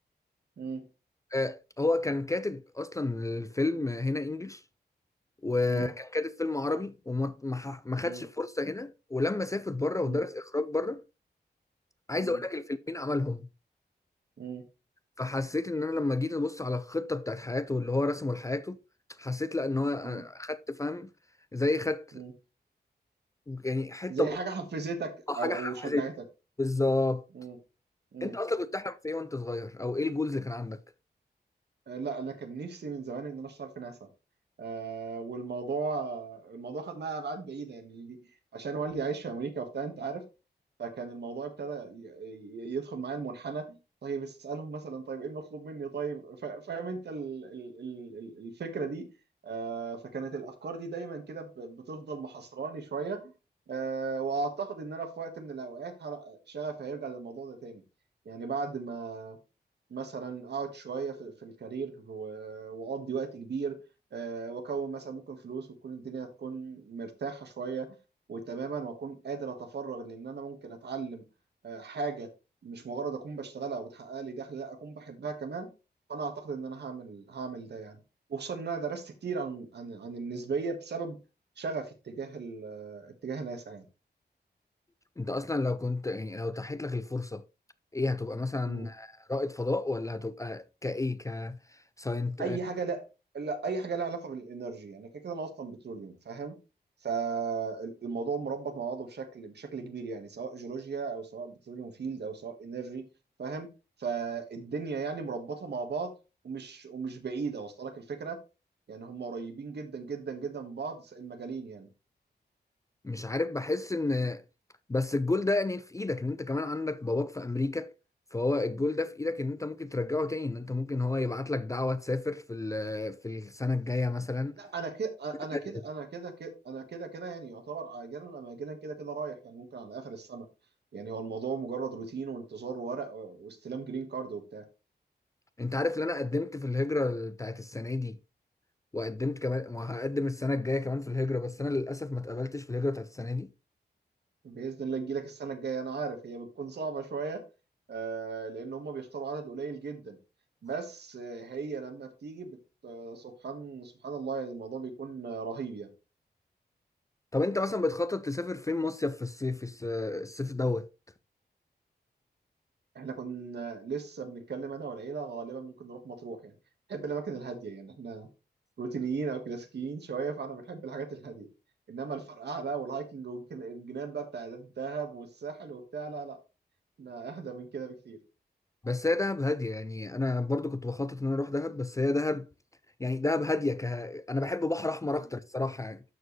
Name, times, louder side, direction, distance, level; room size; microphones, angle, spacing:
voice 1, 1.3-4.6 5.4-11.0 12.1-13.5 15.2-18.8 19.2-21.1 21.5-22.2 23.5-24.3 25.3-26.0 26.6-27.2 28.2-30.8 85.2-87.4 87.9-91.6 92.0-92.6 113.0-114.4 114.9-117.9 118.3-124.6 125.5-125.8 135.6-138.2 138.9-143.5 157.3-160.9 178.8-182.5 183.0-186.0, left 2 dB, 20° left, 0.4 m, -31 dB
voice 2, 24.1-26.1 27.3-27.6 28.1-28.4 31.9-34.1 34.6-40.3 40.8-49.1 49.4-53.3 53.7-57.8 58.2-59.4 59.9-63.8 64.1-67.9 68.3-71.2 71.6-72.3 72.6-75.7 76.1-78.0 78.3-81.2 81.6-83.8 88.7-88.9 92.4-93.1 93.3-96.5 97.0-103.0 103.4-103.7 104.0-106.1 106.4-108.4 108.9-111.9 124.5-130.5 130.9-134.6 144.4-147.4 147.9-150.2 150.6-155.9 162.9-166.5 166.9-168.3 168.8-171.5 171.9-176.4 177.0-178.2, right 5 dB, 75° right, 1.6 m, -37 dB
12.5 x 4.6 x 3.2 m
wide cardioid pair, 175°, 18 cm